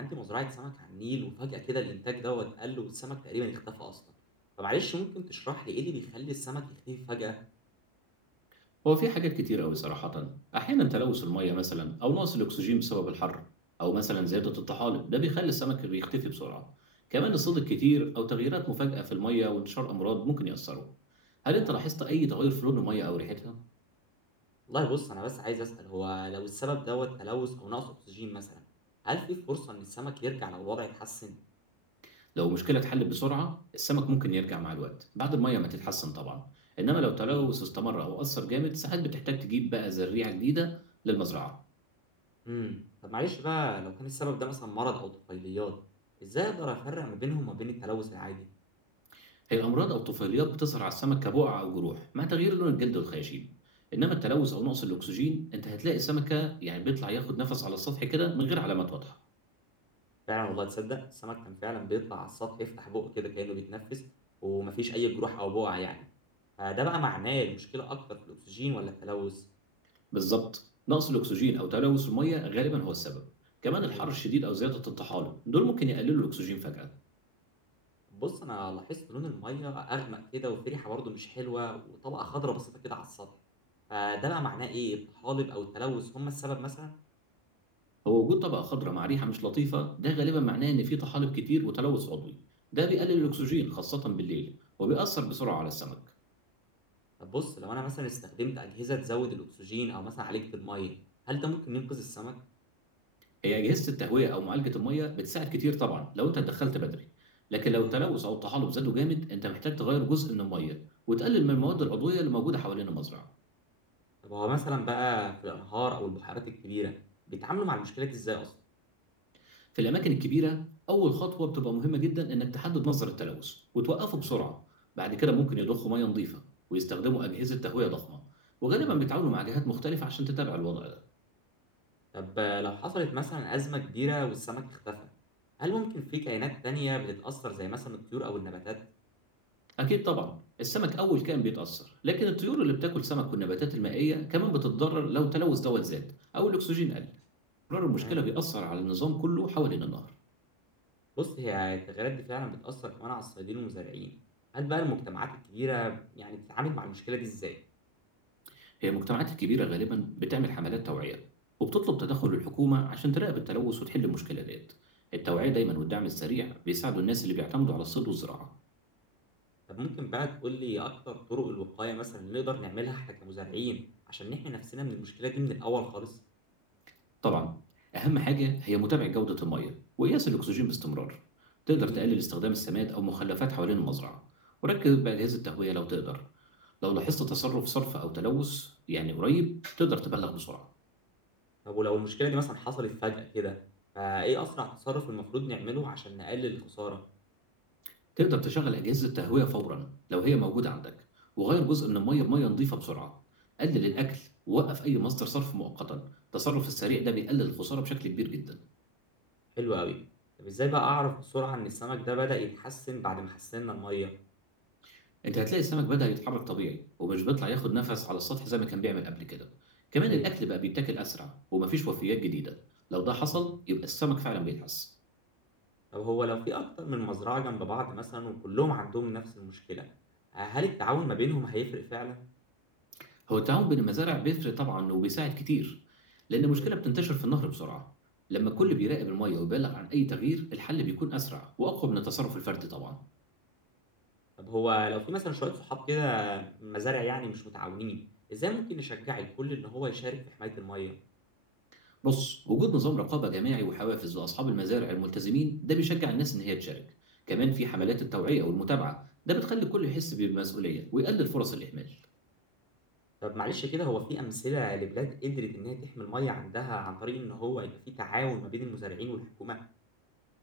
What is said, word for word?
عندي مزرعة سمك على النيل وفجأة كده الإنتاج دوّة قَل والسمك تقريبًا اختفى أصلًا، فمعلش ممكن تشرح لي إيه اللي بيخلّي السمك يختفي فجأة؟ هو في حاجات كتير أوي صراحةً، أحيانًا تلوث المَيّة مثلًا أو نقص الأكسجين بسبب الحر، أو مثلًا زيادة الطحالب، ده بيخلّي السمك بيختفي بسرعة. كمان الصيد الكتير أو تغييرات مفاجئة في المَيّة وانتشار أمراض ممكن يأثّروا. هل أنت لاحظت أي تغيُّر في لون المَيّة أو ريحتها؟ والله بُص أنا بس عايز أسأل هو لو السبب دوّة تلوث أو نقص أكسجين مثلًا، هل في فرصة إن السمك يرجع لو الوضع اتحسن؟ لو المشكلة اتحلت بسرعة، السمك ممكن يرجع مع الوقت، بعد المَيّة ما تتحسن طبعًا. إنما لو إمم، التلوث استمر أو أثّر جامد، ساعات بتحتاج تجيب بقى زريعة جديدة للمزرعة. إمم، طب معلش بقى لو كان السبب ده مثلًا مرض أو طفيليات، إزاي أقدر أفرّق ما بينهم وما بين التلوث العادي؟ هي الأمراض أو الطفيليات بتظهر على السمك كبقع أو جروح مع تغيير لون الجلد والخياشيم، إنما التلوث أو نقص الأكسجين أنت هتلاقي السمكة يعني بيطلع ياخد نفس على السطح كده من غير علامات واضحة. فعلًا والله تصدق السمك كان فعلًا بيطلع على السطح يفتح بُقّه كده كإنه بيتنفّس، وما فيش أي جروح أو بُقع يعني، فده بقى معناه المشكلة أكتر في الأكسجين والّا التلوث؟ بالظبط، نقص الأكسجين أو تلوث المية غالبا هو السبب، كمان الحر أيوه. الشديد أو زيادة الطحالب دول ممكن يقللوا الأكسجين فجأة. بُص أنا لاحظت لون المَيّة أغمق كده وفي ريحة برضه مش حلوة وطبقة خضرا بسيطة كده على السطح، فده بقى معناه إيه؟ الطحالب أو التلوث هم السبب مثلًا؟ هو وجود طبقة خضراء مع ريحة مش لطيفة ده غالبا معناه إن في طحالب كتير وتلوث عضوي، ده بيقلل إمم. الأكسجين خاصة بالليل وبيأثر بسرعة على السمك. طب بُص لو أنا مثلًا استخدمت أجهزة تزوّد الأكسجين أو مثلًا عالجت المَيّة، هل ده ممكن ينقذ السمك؟ هي أجهزة التهوية أو معالجة المَيّة بتساعد كتير طبعًا لو أنت اتدخّلت بدري، لكن لو إمم. التلوث أو الطحالب زادوا جامد أنت محتاج تغيّر جزء من المَيّة وتقلل من المواد العضوية اللي موجودة حوالين المزرعة. طب هو مثلًا بقى في الأنهار أو البحيرات الكبيرة، بيتعاملوا مع المشكلة دي إزاي أصلًا؟ في الأماكن الكبيرة أول خطوة بتبقى مهمة جدًا إنك تحدد مصدر التلوث وتوقّفه إمم. بسرعة، بعد كده ممكن يضخوا مَيّة نضيفة ويستخدموا أجهزة تهوية ضخمة، وغالبًا إمم. بيتعاونوا مع جهات مختلفة عشان تتابع الوضع ده. طب لو حصلت مثلًا أزمة كبيرة والسمك اختفى، هل ممكن في كائنات تانية بتتأثّر زي مثلًا الطيور أو النباتات؟ أكيد طبعًا السمك أول كائن بيتأثر، لكن الطيور اللي بتاكل سمك والنباتات المائية كمان بتتضرر لو التلوث دوّة زاد أو الأكسجين قل. تكرار المشكلة تمام. بيأثر على النظام كله حوالين النهر. بُص هي التغييرات دي فعلًا بتأثّر كمان على الصيادين والمزارعين، هل بقى المجتمعات الكبيرة يعني بتتعامل مع المشكلة دي إزاي؟ هي المجتمعات الكبيرة غالبًا بتعمل حملات توعية وبتطلب تدخل الحكومة عشان تراقب التلوث وتحل المشكلة ديّة. التوعية دايمًا والدعم السريع بيساعدوا الناس اللي بيعتمدوا على الصيد والزراعة. طب ممكن بقى تقول لي أكتر طرق الوقاية مثلًا اللي نقدر نعملها إحنا كمزارعين عشان نحمي نفسنا من المشكلة دي من الأول خالص؟ طبعًا أهم حاجة هي متابعة جودة المَيّة وقياس الأكسجين باستمرار. تقدر إمم. تقلل استخدام السماد أو مخلفات حوالين المزرعة، وركّز بأجهزة تهوية لو تقدر. لو لاحظت تصرف صرف أو تلوث يعني قريب تقدر تبلغ بسرعة. طب ولو المشكلة دي مثلًا حصلت فجأة كده، فإيه أسرع تصرُّف المفروض نعمله عشان نقلل الخسارة؟ تقدر تشغّل أجهزة تهوية فورًا لو هي موجودة عندك، وغيّر جزء من المَيّة بمَيّة نضيفة بسرعة. قلل الأكل ووقّف أي مصدر صرف مؤقتًا، التصرف السريع ده بيقلل الخسارة بشكل كبير جدًا. حلو أوي. طب إزاي بقى أعرف بسرعة إن السمك ده بدأ يتحسن بعد ما حسِّننا المَيّة؟ أنت هتلاقي السمك بدأ يتحرك طبيعي ومش بيطلع ياخد نَفَس على السطح زي ما كان بيعمل قبل كده. كمان أيوه. الأكل بقى بيتاكل أسرع وما فيش وفيات جديدة. لو ده حصل يبقى السمك فعلًا بيتحسن. طب هو لو في أكتر من مزرعة جنب بعض مثلًا وكلّهم عندهم نفس المشكلة، آآ هل التعاون ما بينهم هيفرق فعلًا؟ هو التعاون بين المزارع بيفرق طبعًا وبيساعد كتير، لأن المشكلة بتنتشر في النهر بسرعة. لما الكل إمم. بيراقب المَيّة ويبلغ عن أي تغيير الحل بيكون أسرع وأقوى من التصرف الفردي طبعًا. طب هو لو في مثلًا شوية صحاب كده مزارع يعني مش متعاونين، إزاي ممكن نشجّع الكل إن هو يشارك في حماية المَيّة؟ بُص، وجود نظام رقابة جماعي وحوافز لأصحاب المزارع الملتزمين ده بيشجع الناس إن هي تشارك. كمان في حملات التوعية والمتابعة ده بتخلي الكل يحس بالمسؤولية ويقلل فرص الإهمال. طب معلش كده هو في أمثلة لبلاد قدرت إن هي تحمي المَيّة عندها عن طريق إن هو يبقى في تعاون ما بين المزارعين والحكومة؟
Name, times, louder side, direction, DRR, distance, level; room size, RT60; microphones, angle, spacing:
voice 1, 0.0-4.0 4.6-7.3 17.4-17.6 21.6-21.7 24.7-28.6 29.0-31.3 35.7-35.9 37.3-37.5 42.5-45.7 46.2-48.5 55.0-55.1 60.3-64.0 64.4-66.0 66.6-68.0 68.3-69.4 73.9-74.1 78.1-83.2 83.9-85.0 85.2-86.9 93.2-93.3 97.2-100.9 101.3-102.3 107.8-107.9 111.5-111.9 114.2-116.9 117.3-118.5 124.2-124.4 128.8-129.1 132.1-135.0 135.6-138.8 148.0-148.2 151.2-154.1 154.5-157.5 165.4-165.5 169.7-173.8 174.1-176.2 181.7-182.0 186.9-187.2 191.7-193.5 193.9-197.0 203.9-204.1 206.8-207.0 209.6-209.9 210.4-214.1 220.1-220.3 223.2-223.5 225.9-229.8 230.3-232.2 236.5-236.7 238.5-238.8 244.4-248.0 248.3-250.9 257.8-257.9 263.2-269.6, equal, 5° left, 5 dB, 3.5 m, -34 dB
voice 2, 8.8-13.4 13.8-16.6 17.1-20.8 21.4-23.5 32.0-36.4 36.8-40.7 41.0-41.5 49.1-53.4 53.9-59.1 70.1-70.5 70.9-73.2 73.6-76.9 88.1-92.3 92.7-94.5 94.8-96.0 103.4-107.0 107.5-110.8 111.1-113.2 119.5-120.6 120.9-124.5 125.0-126.4 126.7-128.2 128.6-131.0 139.8-140.3 140.6-146.1 146.3-147.1 147.7-150.1 158.6-161.2 161.6-164.6 165.1-168.5 177.2-177.5 177.9-179.7 180.0-181.2 181.7-184.2 184.6-186.2 186.8-190.6 198.2-200.8 201.4-203.1 203.6-206.0 206.3-208.6 214.8-215.0 215.2-219.5 219.9-222.5 222.9-224.9 233.3-235.7 236.3-237.8 238.3-242.9 252.0-256.8 257.3-259.0 259.3-261.9, right 2 dB, 85° right, 4 dB, 2.5 m, -29 dB
18.5 x 15.5 x 2.5 m, 0.34 s
omnidirectional pair, 1.3 m